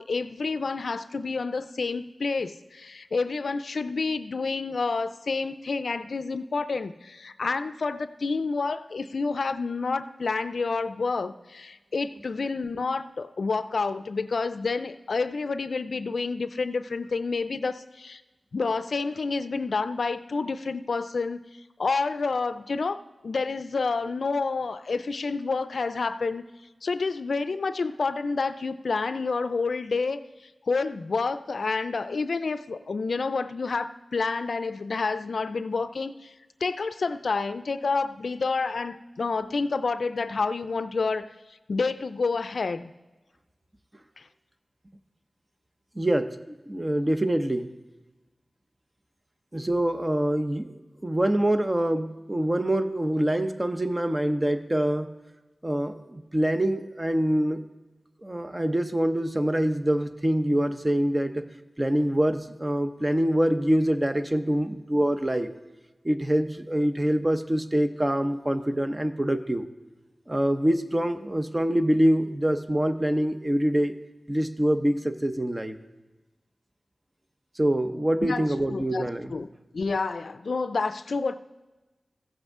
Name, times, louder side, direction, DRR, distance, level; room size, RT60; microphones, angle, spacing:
voice 1, 0.0-18.2 18.5-21.4 21.8-26.4 26.8-30.2 30.7-36.3 36.6-41.3 41.7-42.9 44.2-44.3 78.2-81.3, left 4 dB, 75° left, 12 dB, 0.4 m, -29 dB
voice 2, 46.0-47.7 49.5-55.1 55.6-57.6 58.2-61.4 61.8-65.5 66.0-69.7 70.3-73.9 74.3-75.8 77.6-79.3, right 1 dB, 25° right, 9 dB, 0.7 m, -25 dB
15.0 x 7.7 x 3.6 m, 1.1 s
wide cardioid pair, 55°, 0 cm